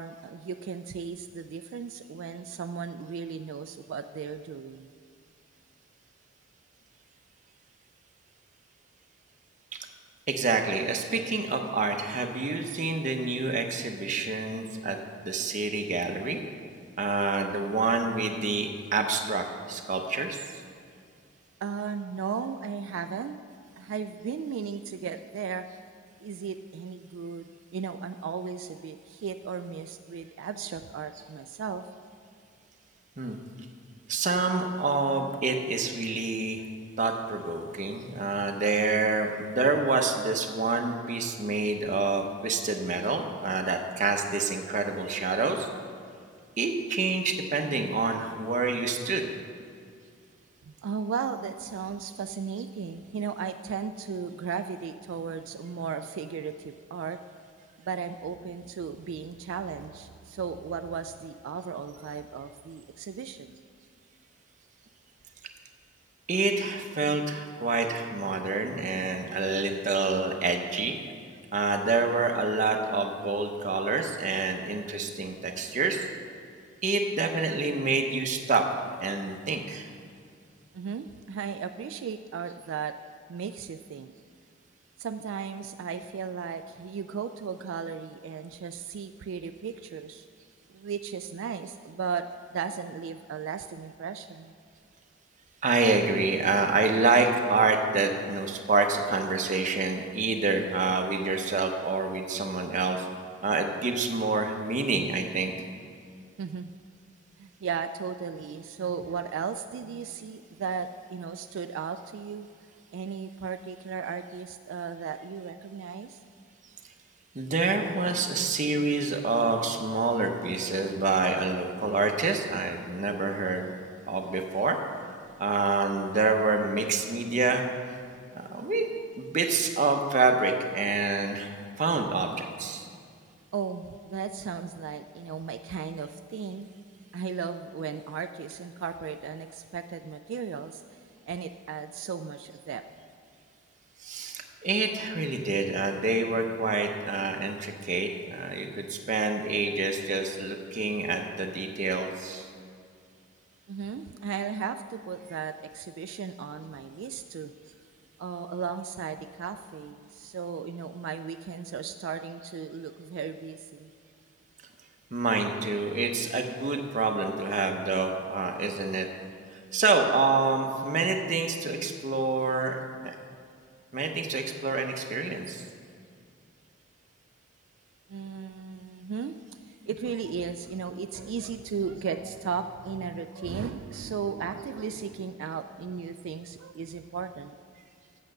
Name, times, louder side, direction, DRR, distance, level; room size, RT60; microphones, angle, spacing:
voice 1, 0.0-4.9 21.6-23.3 23.8-25.7 26.2-31.8 50.8-57.2 57.8-63.6 80.7-83.0 83.3-84.1 85.0-90.2 90.7-92.3 92.5-94.5 106.4-106.7 107.4-112.5 112.9-116.2 133.5-136.7 137.1-142.8 153.7-157.5 158.2-163.9 178.1-179.4 179.6-187.5, right 6 dB, 75° right, 9 dB, 0.3 m, -35 dB
voice 2, 10.3-15.0 15.2-16.4 17.0-20.4 33.2-33.4 34.1-36.6 37.0-45.7 46.6-49.3 66.3-71.0 71.5-76.1 76.8-79.9 95.6-103.1 103.4-105.7 117.3-123.7 124.1-127.6 127.9-128.0 128.3-128.9 129.2-132.9 144.0-152.5 165.1-169.1 169.7-173.1 173.9-175.6, right 3 dB, 40° right, 5 dB, 0.7 m, -27 dB
8.2 x 7.4 x 6.6 m, 2.2 s
head